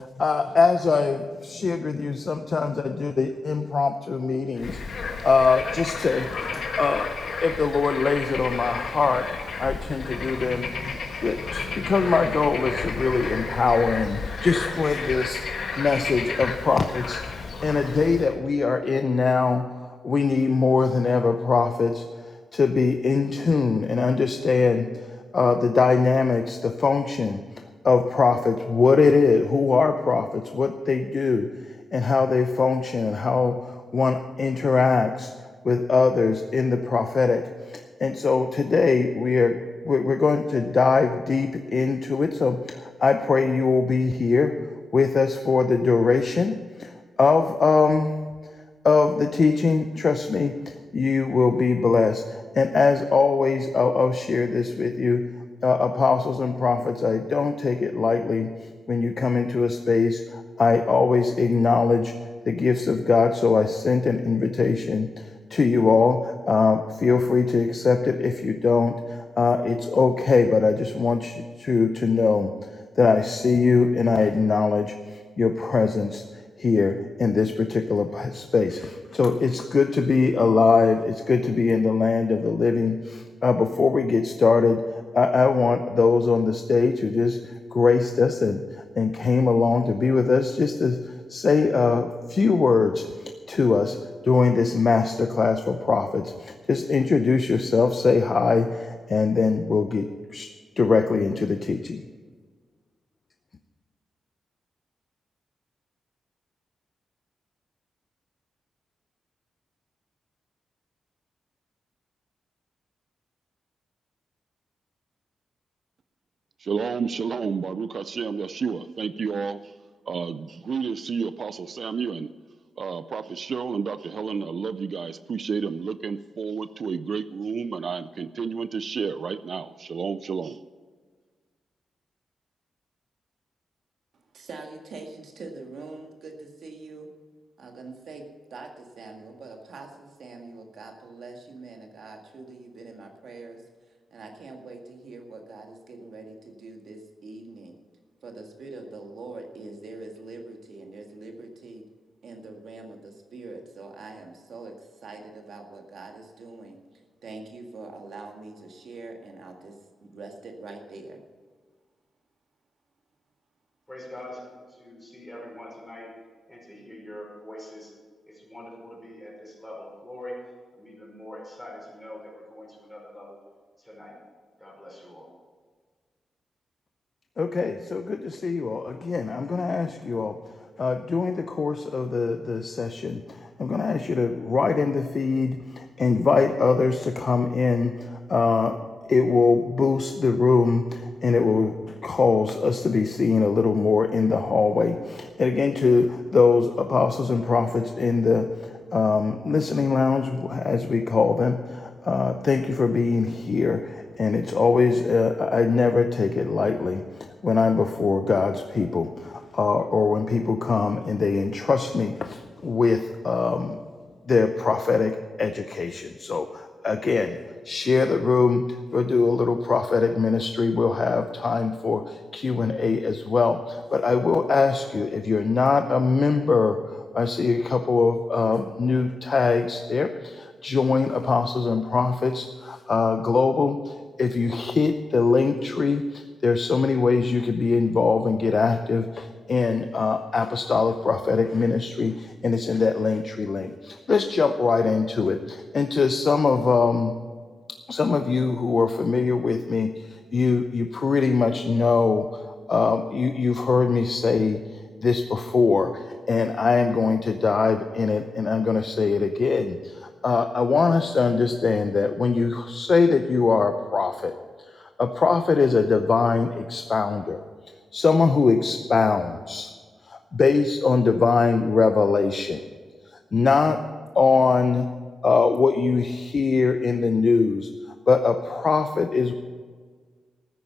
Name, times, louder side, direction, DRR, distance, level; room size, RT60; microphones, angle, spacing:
voice 1, 0.0-4.8 5.2-7.1 7.4-10.7 11.2-15.4 15.8-19.7 20.0-22.1 22.5-25.1 25.3-27.4 27.8-35.3 35.6-44.6 44.9-48.2 48.8-55.3 55.6-62.2 62.5-72.5 73.0-76.2 76.6-102.0 177.4-180.4 180.8-188.8 189.1-213.8 214.3-217.4 217.7-247.1 247.9-254.6 255.0-264.4 264.7-267.4 267.9-269.7 270.0-272.6 273.3-273.8 274.2-274.9 275.2-277.7 278.1-279.3, left 4 dB, 40° left, 7 dB, 0.6 m, -22 dB
Bird / Frog, 4.6-18.3, left 4 dB, 65° left, 1.5 m, -32 dB
voice 2, 116.6-119.8 120.1-122.3 122.8-130.6, right 5 dB, 50° right, 14 dB, 0.4 m, -30 dB
voice 3, 134.1-137.1 137.6-143.6 144.1-147.8 148.2-151.8 152.2-156.8 157.2-161.2, right 3 dB, 70° right, 3 dB, 1.9 m, -43 dB
voice 4, 163.9-166.1 166.5-167.9 168.3-170.4 170.8-173.4 173.8-174.2 174.6-175.3, left 1 dB, 10° left, -3 dB, 5.2 m, -43 dB
14.0 x 9.6 x 7.0 m, 1.5 s
wide cardioid pair, 135°, 0 cm